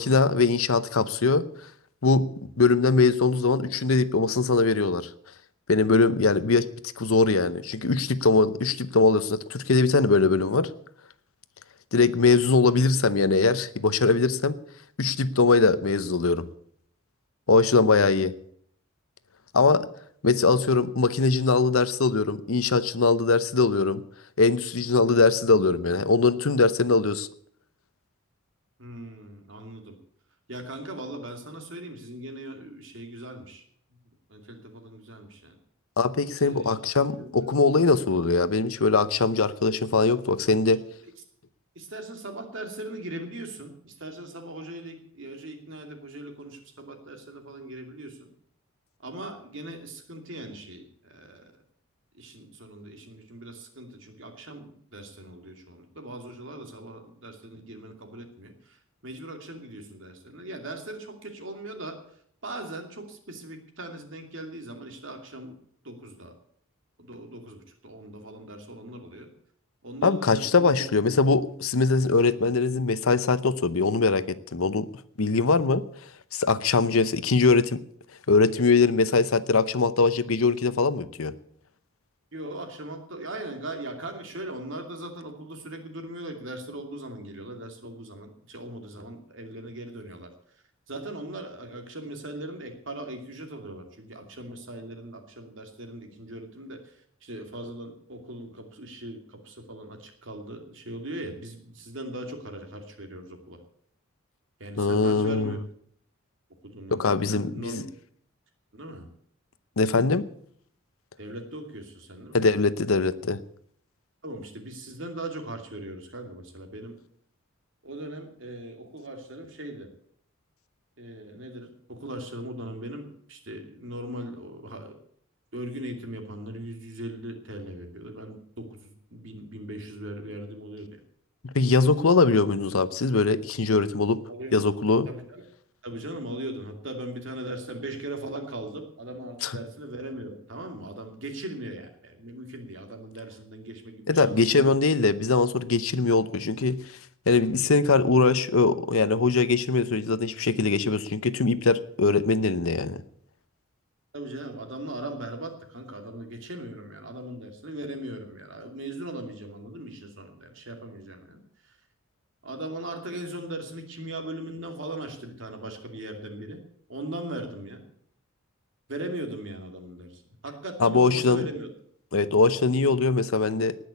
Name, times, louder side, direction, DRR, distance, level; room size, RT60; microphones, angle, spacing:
voice 1, 0.0-1.4 2.0-2.3 2.6-5.1 5.7-6.7 7.0-10.7 11.9-14.6 15.0-16.5 17.5-18.3 19.5-19.9 20.2-24.0 24.4-27.3 36.0-40.8 70.0-74.2 74.5-74.9 75.2-75.8 76.3-77.8 78.3-81.3 104.8-105.6 106.9-107.8 109.8-110.2 112.3-113.4 131.5-134.2 134.5-135.1 139.4-139.5 144.1-146.8 147.3-153.0 170.8-171.4 172.1-173.8, left 4 dB, 85° left, 15 dB, 0.8 m, -21 dB
voice 2, 28.8-30.0 30.5-33.6 34.3-35.5 36.5-36.7 37.1-37.3 41.7-48.3 49.0-51.5 52.2-58.8 59.0-62.0 62.4-65.6 65.8-66.3 67.0-69.3 69.8-70.8 82.3-90.3 90.9-96.8 97.2-103.6 104.6-105.6 106.6-107.9 108.7-109.1 111.2-112.4 114.2-117.0 117.8-119.9 121.0-125.0 125.5-131.0 134.3-134.5 135.1-135.4 135.8-144.7 154.1-161.4 162.4-166.6 166.9-167.8 168.9-171.7, right 1 dB, 60° right, 5 dB, 2.7 m, -39 dB
19.0 x 6.3 x 8.4 m, 0.63 s
head